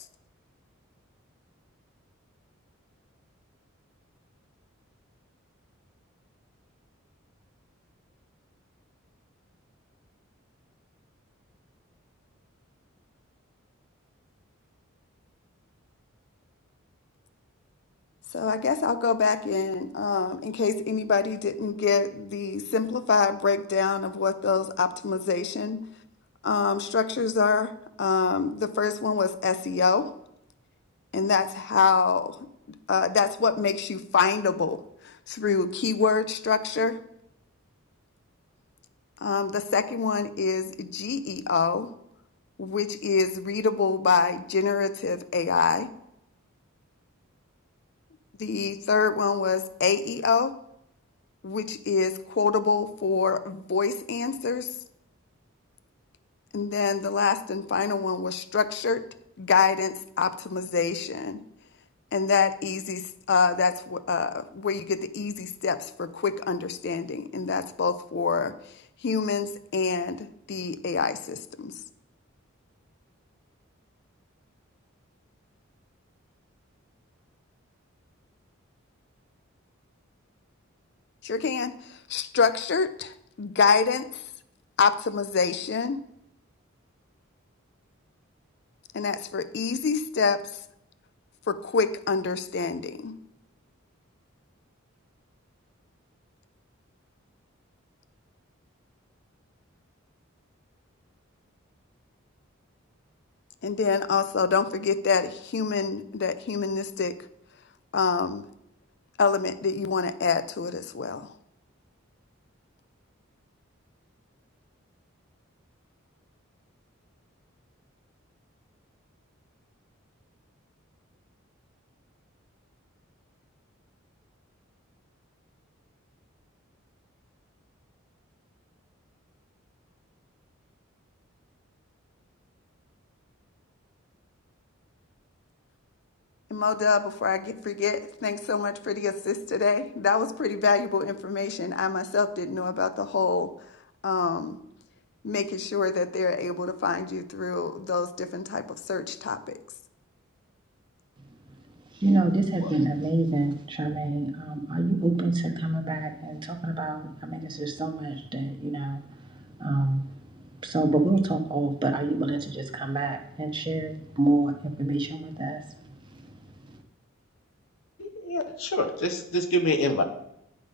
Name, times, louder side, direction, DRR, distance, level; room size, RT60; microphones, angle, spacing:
voice 1, 18.3-25.8 26.4-27.7 28.0-30.1 31.1-32.4 32.9-37.0 39.2-41.9 42.6-45.9 48.4-50.5 51.4-54.7 56.5-59.0 59.4-61.4 62.1-68.5 69.0-71.7 81.2-84.2 84.8-86.0 88.9-90.4 91.5-93.1 103.6-107.2 107.9-108.5 109.2-111.3 136.5-143.5 144.0-144.6 145.2-149.6, left 5 dB, 50° left, 14 dB, 0.4 m, -26 dB
voice 2, 152.0-159.0 159.6-160.0 160.6-165.6, right 2 dB, 20° right, 5 dB, 0.7 m, -27 dB
voice 3, 168.0-170.0, left 1 dB, 80° left, 7 dB, 0.8 m, -26 dB
10.0 x 3.8 x 5.2 m, 0.78 s
head